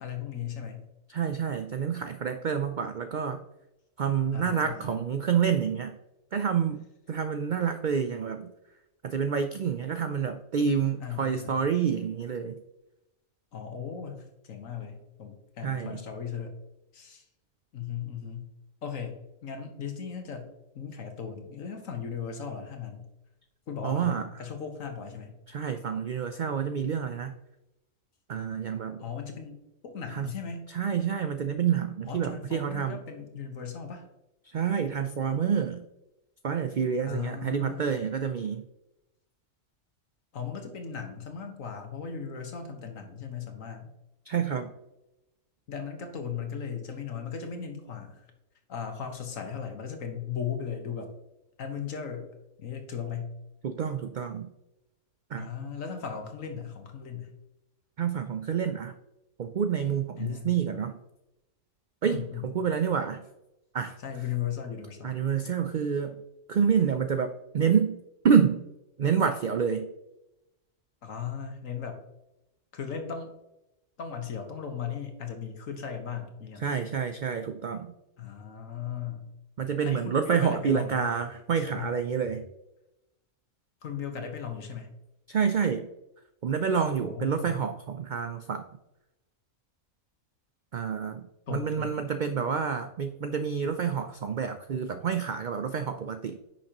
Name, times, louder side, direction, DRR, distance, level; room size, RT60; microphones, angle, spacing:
voice 1, 0.0-0.9 4.3-5.0 11.0-11.7 13.5-16.5 16.9-17.2 17.7-18.5 18.8-20.5 20.7-23.1 23.7-25.4 29.0-29.6 29.8-30.7 32.1-34.0 37.0-37.9 40.3-43.9 45.7-48.3 48.7-51.1 51.6-52.3 52.6-53.3 55.4-57.3 60.2-60.8 62.0-62.4 64.0-65.1 71.0-72.0 72.7-73.3 74.0-76.7 78.2-79.3 79.8-81.1 81.6-81.9 83.8-84.9 87.0-87.6 91.5-91.9, left 7 dB, 75° left, 5 dB, 1.6 m, -37 dB
voice 2, 1.1-3.4 4.0-6.0 6.3-8.5 9.0-12.6 15.6-16.0 23.8-24.3 25.5-27.4 28.3-29.0 30.1-30.3 30.7-33.0 34.4-35.8 36.4-38.6 44.3-44.7 53.6-54.5 55.3-55.7 58.0-58.9 59.4-61.0 62.0-63.3 63.7-64.0 65.0-66.2 66.5-68.0 68.2-68.7 69.0-69.9 76.6-77.9 79.6-82.5 85.3-85.9 86.4-88.7 90.7-96.4, right 7 dB, 75° right, 9 dB, 0.4 m, -28 dB
10.0 x 6.0 x 2.9 m, 0.92 s
omnidirectional pair, 1.4 m